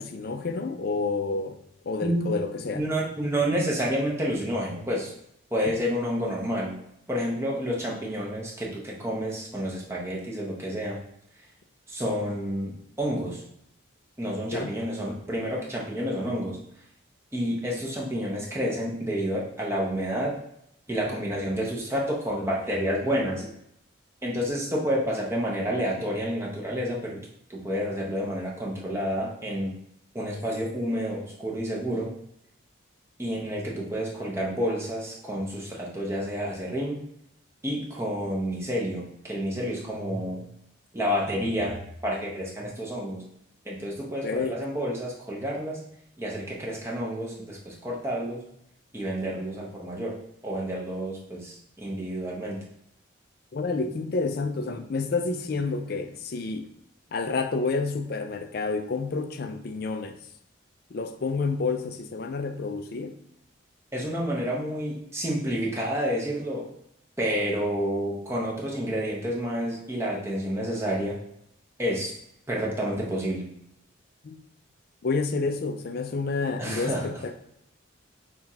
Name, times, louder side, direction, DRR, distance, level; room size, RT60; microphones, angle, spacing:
voice 1, 0.0-1.6 1.8-2.9 5.7-5.8 14.5-14.7 44.2-44.6 53.5-56.7 57.1-60.2 60.9-63.2 74.2-74.4 75.0-77.4, left 4 dB, 50° left, 7 dB, 0.4 m, -29 dB
voice 2, 2.7-5.1 5.5-6.8 7.1-11.0 11.9-13.4 14.2-16.6 17.3-20.4 20.9-23.5 24.2-27.2 27.5-29.7 30.1-32.1 33.2-37.0 37.6-40.4 40.9-43.2 43.6-45.8 46.2-48.4 48.9-52.6 63.9-66.7 67.2-71.2 71.8-72.1 72.5-73.5 76.6-77.1, equal, 15° right, -3 dB, 0.7 m, -29 dB
5.7 x 2.4 x 2.8 m, 0.75 s
head